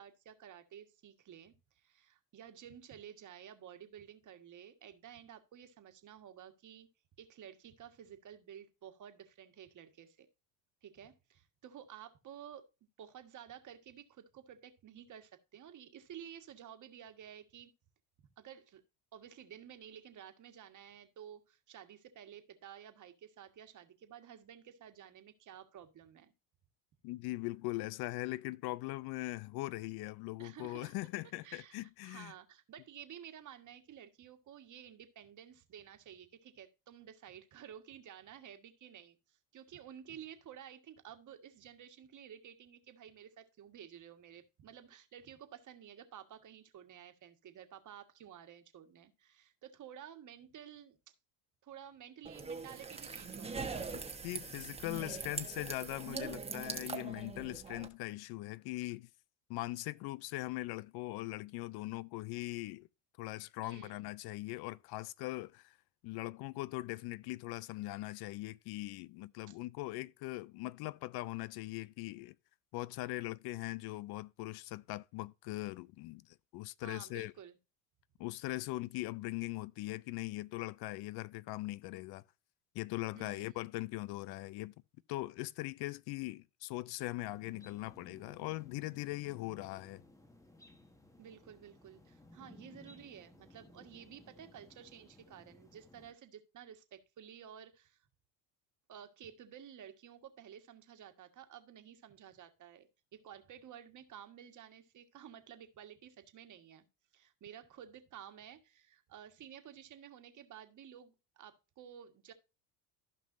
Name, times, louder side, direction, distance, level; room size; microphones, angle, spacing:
voice 1, 0.0-6.9 7.2-10.3 10.8-12.7 13.0-17.7 18.4-18.8 19.1-26.3 30.4-31.0 31.4-51.1 51.6-53.9 63.6-64.0 69.5-69.6 76.8-77.6 83.1-83.5 91.2-98.1 98.9-106.9 107.1-112.3, right 9 dB, 40° right, 1.6 m, -53 dB
voice 2, 27.0-32.3 54.2-59.1 59.5-62.9 63.2-65.8 66.0-72.3 72.7-77.3 78.2-82.2 82.7-84.7 85.1-90.0, left 19 dB, 55° left, 0.5 m, -41 dB
sound 1, 52.3-57.9, right 4 dB, 15° right, 1.1 m, -42 dB
sound 2, 87.2-96.1, left 1 dB, 5° left, 1.2 m, -59 dB
15.0 x 5.4 x 2.6 m
supercardioid pair, 115°, 45 cm